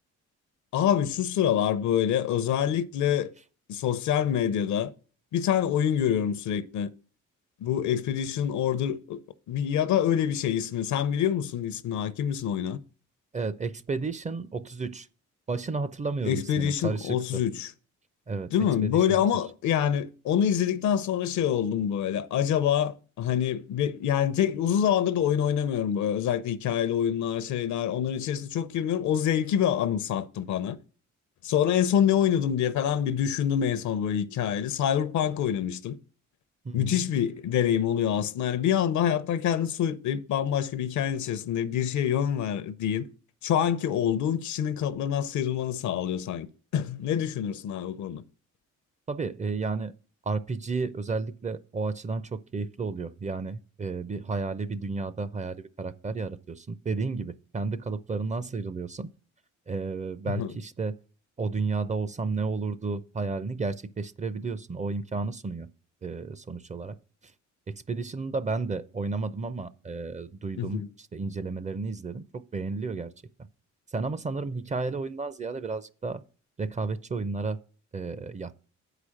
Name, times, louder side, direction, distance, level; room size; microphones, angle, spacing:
voice 1, 0.7-3.3 3.7-4.9 5.3-6.9 7.6-9.2 9.5-12.8 16.2-17.7 18.5-30.8 31.4-36.0 36.7-43.1 43.4-46.5 46.7-48.2 60.3-60.5 70.6-70.9, left 9 dB, 70° left, 0.6 m, -26 dB
voice 2, 13.3-15.1 15.5-17.4 18.3-18.5 18.8-19.2 36.6-37.0 49.1-49.9 50.3-59.1 59.7-61.0 61.4-65.7 66.0-67.0 67.2-67.3 67.7-73.1 73.9-76.2 76.6-77.6 77.9-78.5, right 4 dB, 25° right, 0.5 m, -32 dB
8.2 x 5.0 x 6.3 m
cardioid pair, 90°, 30 cm